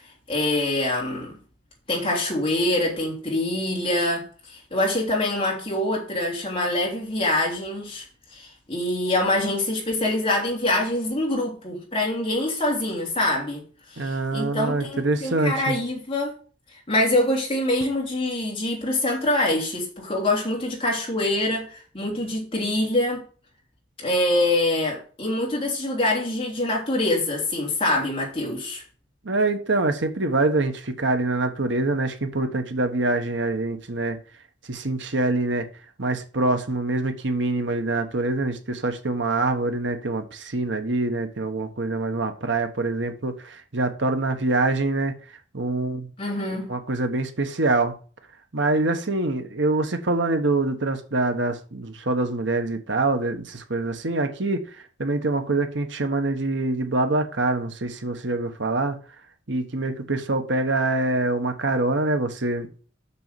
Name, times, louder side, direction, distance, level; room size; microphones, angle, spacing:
voice 1, 0.3-1.4 1.9-8.0 8.3-13.6 13.9-16.4 16.9-23.2 24.0-28.8 46.2-46.7, left 1 dB, 30° left, 3.5 m, -25 dB
voice 2, 14.0-15.8 29.2-34.2 34.7-35.7 36.0-45.1 45.5-46.1 46.7-47.9 48.5-54.7 55.0-59.0 59.5-62.7, right 2 dB, 70° right, 1.2 m, -25 dB
6.9 x 6.4 x 6.8 m
head